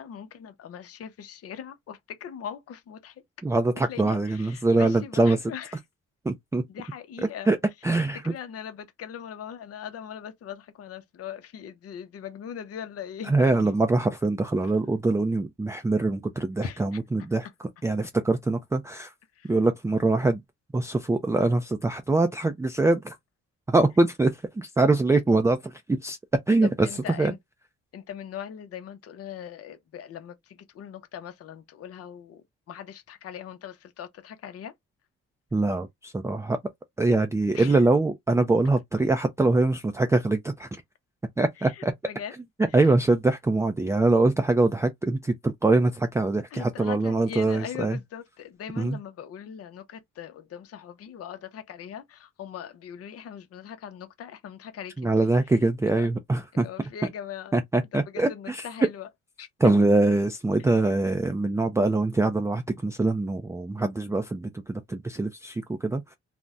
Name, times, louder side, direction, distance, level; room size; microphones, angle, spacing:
voice 1, 0.0-3.2 3.9-5.8 6.7-7.5 8.2-13.7 16.6-17.0 19.4-19.5 26.6-27.4 27.9-34.7 37.5-37.9 41.6-42.3 42.7-42.8 46.5-55.3 55.9-56.1 56.5-57.6 57.9-59.1 59.4-59.5 60.6-60.7, left 9 dB, 50° left, 0.6 m, -40 dB
voice 2, 3.4-5.4 6.3-6.6 7.5-7.6 7.8-8.2 13.3-17.5 17.8-19.1 19.5-20.4 20.7-23.2 23.7-26.2 26.5-26.9 27.2-27.3 35.5-36.6 37.0-40.7 41.4-41.9 42.7-48.0 48.8-49.0 55.0-56.7 57.5-58.6 59.6-66.0, right 2 dB, 10° right, 0.4 m, -23 dB
2.6 x 2.1 x 3.4 m
cardioid pair, 90°, 30 cm